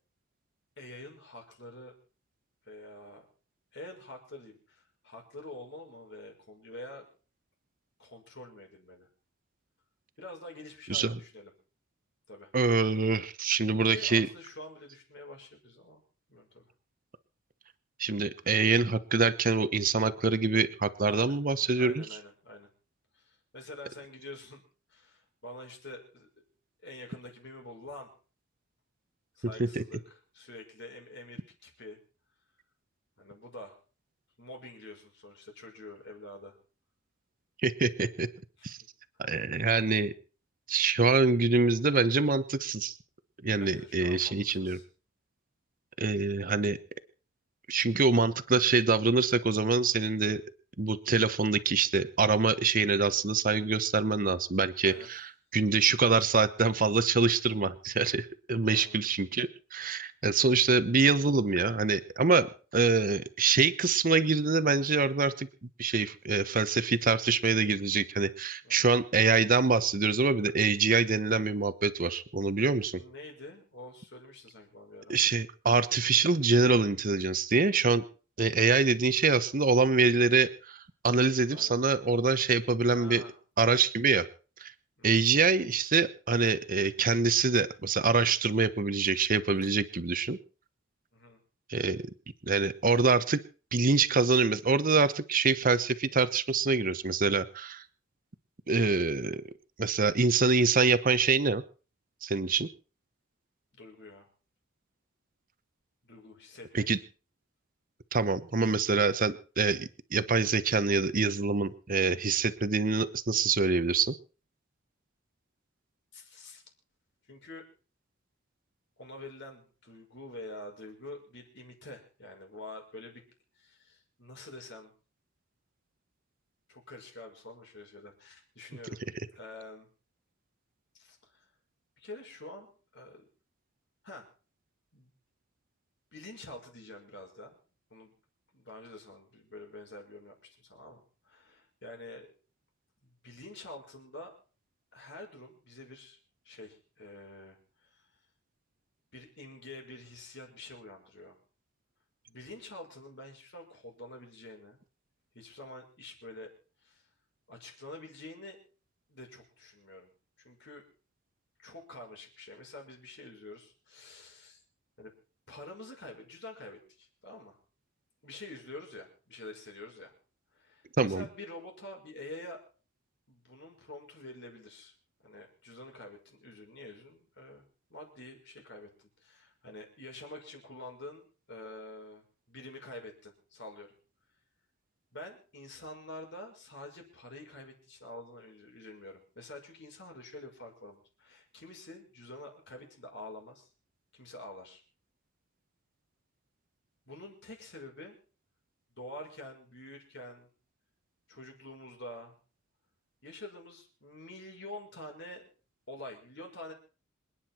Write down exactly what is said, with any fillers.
A I'ın hakları veya A I'ın hakları diyeyim. Hakları olmalı mı ve kon- veya kontrol mü edilmeli? Biraz daha geniş bir Güzel. şekilde düşünelim. Tabii. Ee, şimdi Ki buradaki aslında şu an bile düşünmeye başlayabiliriz ama bilmiyorum tabii. şimdi A I'nin hakkı derken o insan hakları gibi haklardan mı Aynen, bahsediyoruz? aynen, aynen. Mesela sen gidiyorsun bana işte en yakındaki mimi bul lan. Saygısızlık, sürekli em- emir kipi. Hani bu da mobbing diyorsun sonuçta çocuğu, evlada. Yani şu an günümüzde bence mantıksız. Yani Bence de şu e, an şey için diyorum. mantıksız. E, hani çünkü o mantıkla şey davranırsak o zaman senin de bu telefondaki işte arama şeyine de aslında saygı göstermen lazım. Belki Aynen. günde şu kadar saatten fazla çalıştırma. Yani Hı. meşgul çünkü. Yani sonuçta bir yazılım ya hani ama e, şey kısmına girdiğinde bence orada artık bir şey e, felsefi tartışmaya da girilecek. Hani Hı. şu an A I'dan bahsediyoruz ama bir de A G I denilen bir muhabbet var. Onu biliyor musun? Neydi? O söylemiştin sanki bana bir ara. Şey Artificial General Intelligence diye. Şu an e, A I dediğin şey aslında olan verileri analiz edip Aynen. sana oradan şey yapabilen bir Ha. araç gibi ya. Hı hı. A G I işte hani e, kendisi de mesela araştırma yapabilecek, şey yapabilecek gibi düşün. Hı hı. E, yani orada artık bilinç kazanıyor. Mesela orada da artık şey felsefi tartışmasına giriyorsun. Mesela e, mesela insanı insan yapan şey ne senin için? Duygu ya. Duygu hissetmek. Peki tamam ama mesela sen e, yapay zekanın ya da yazılımın e, hissetmediğini nasıl söyleyebilirsin? Çünkü ona verilen duygu veya duygu bir imite. Yani bu böyle bir nasıl desem çok karışık abi sorma şöyle şeyler. Düşünüyorum. Ee, bir kere şu an e, ha bilinçaltı diyeceğim biraz da. Bunu daha önce de sana böyle benzer bir yorum yapmıştım sana ama. Yani bilinç altında her durum bize bir şey, e, bir imge, bir hissiyat, bir şey uyandırıyor. Bilinçaltının ben hiçbir zaman kodlanabileceğini, hiçbir zaman iş böyle açıklanabileceğini de çok düşünmüyorum. Çünkü çok karmaşık bir şey. Mesela biz bir şey izliyoruz. Yani paramızı kaybettik, cüzdan kaybettik. Tamam mı? Bir şey izliyoruz ya, bir şeyler hissediyoruz ya. Tamam. Mesela bir robota, bir A I'ya bunun promptu verilebilir. Hani cüzdanı kaybettin, üzül. Niye üzül? Ee, maddi bir şey kaybettin. Hani yaşamak için kullandığın e, birimi kaybettin, sallıyorum. Ben insanlarda sadece parayı kaybettiği için ağladığına üzü- üzülmüyorum. Mesela çünkü insanlarda şöyle bir fark var. Kimisi cüzdanı kaybettiğinde ağlamaz, kimisi ağlar. Bunun tek sebebi doğarken, büyürken, çocukluğumuzda yaşadığımız milyon tane olay, milyon tane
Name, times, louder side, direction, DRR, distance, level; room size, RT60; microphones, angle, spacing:
voice 1, 0.8-1.9 2.6-3.2 3.7-7.0 8.0-9.1 10.2-11.5 12.3-12.5 13.8-16.0 16.3-16.7 21.1-21.4 21.7-22.7 23.1-24.6 24.9-26.3 26.8-28.1 29.4-32.0 33.2-33.8 34.4-36.6 38.6-38.8 43.6-44.8 54.8-55.2 58.7-59.0 68.6-68.9 72.9-75.2 81.5-81.8 82.9-83.8 85.0-85.3 89.5-89.7 91.1-91.4 103.7-104.3 106.0-107.0 116.1-116.6 117.3-117.6 119.0-123.2 123.5-124.9 126.7-129.0 129.3-129.9 130.9-131.5 132.0-133.2 134.0-134.2 134.9-135.1 136.1-137.6 137.9-138.1 138.5-142.3 143.0-144.4 144.9-146.2 146.4-148.1 149.1-151.4 152.3-154.8 155.3-156.5 156.8-157.0 157.5-158.6 159.1-160.1 160.4-160.8 161.6-164.6 165.0-165.1 165.5-167.6 168.2-170.1 170.5-172.6 173.3-174.9 175.2-177.6 177.9-183.9 185.1-193.7 194.1-194.8 197.1-198.2 199.0-200.5 201.3-202.4 203.2-205.5 205.9-206.7, left 1 dB, 60° left, 3 dB, 6.0 m, -47 dB
voice 2, 12.5-14.3 18.0-22.0 29.6-29.7 37.6-38.3 38.6-38.8 39.2-40.1 40.7-43.0 43.4-44.8 46.0-46.8 47.7-50.4 50.8-62.5 62.7-65.5 65.8-73.0 75.1-78.0 78.4-83.2 83.6-84.2 84.6-84.7 85.0-90.4 91.7-92.0 92.5-93.4 93.7-97.8 98.7-99.4 99.8-101.6 102.2-102.7 106.7-107.0 108.1-114.1 171.0-171.2, right 4 dB, 45° right, 13 dB, 1.0 m, -25 dB
27.0 x 9.9 x 4.4 m, 0.37 s
head